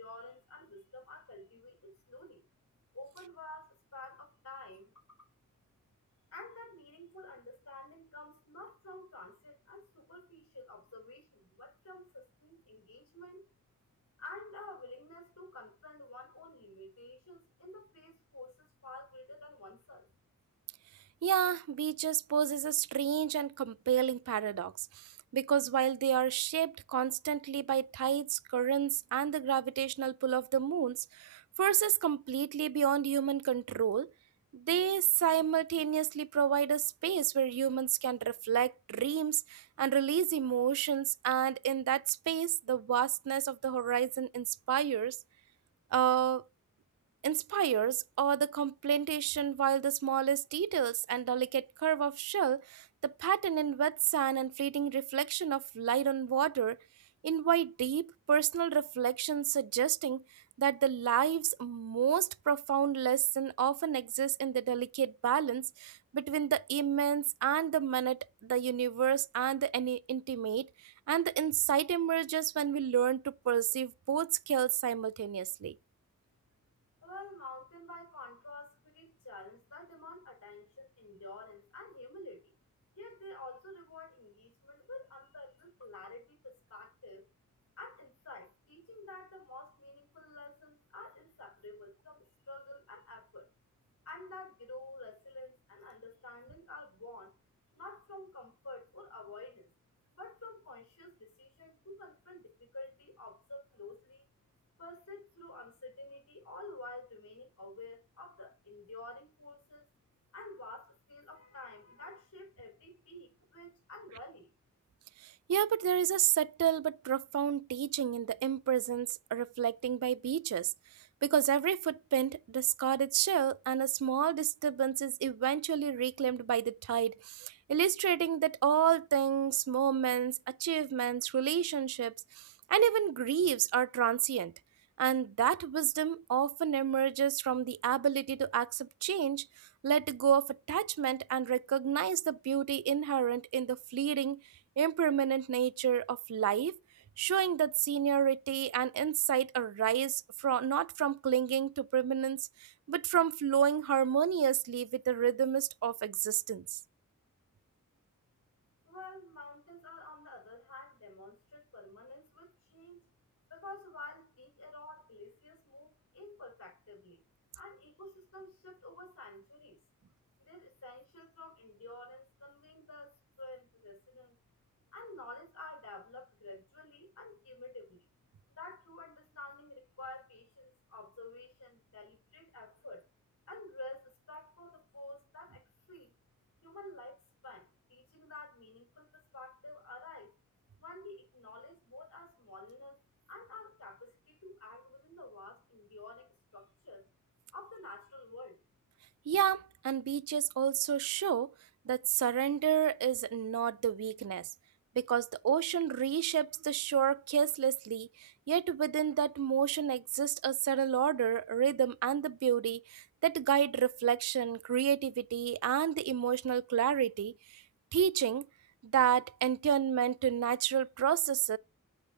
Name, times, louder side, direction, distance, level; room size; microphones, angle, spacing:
voice 1, 0.0-2.4 2.9-5.3 6.3-13.4 14.2-20.1 77.0-82.5 82.9-87.2 87.8-93.5 94.0-97.3 97.7-99.7 100.1-104.3 104.8-109.8 110.3-114.5 158.8-163.0 163.5-167.2 167.5-169.8 170.4-174.4 174.9-178.1 178.6-183.0 183.5-186.1 186.6-190.3 190.8-193.0 193.3-197.0 197.5-198.6, left 2 dB, 85° left, 4.9 m, -50 dB
voice 2, 21.2-24.7 25.3-34.1 34.5-45.2 45.9-46.4 47.2-56.8 57.2-60.2 60.6-70.7 71.1-75.8 115.5-120.7 121.2-132.2 132.7-134.5 135.0-139.5 139.8-144.4 144.8-146.8 147.2-152.4 152.9-156.6 199.3-201.5 201.9-204.5 205.0-217.4 217.9-218.5 218.8-221.6, right 9 dB, 75° right, 0.4 m, -30 dB
8.4 x 7.3 x 2.6 m
head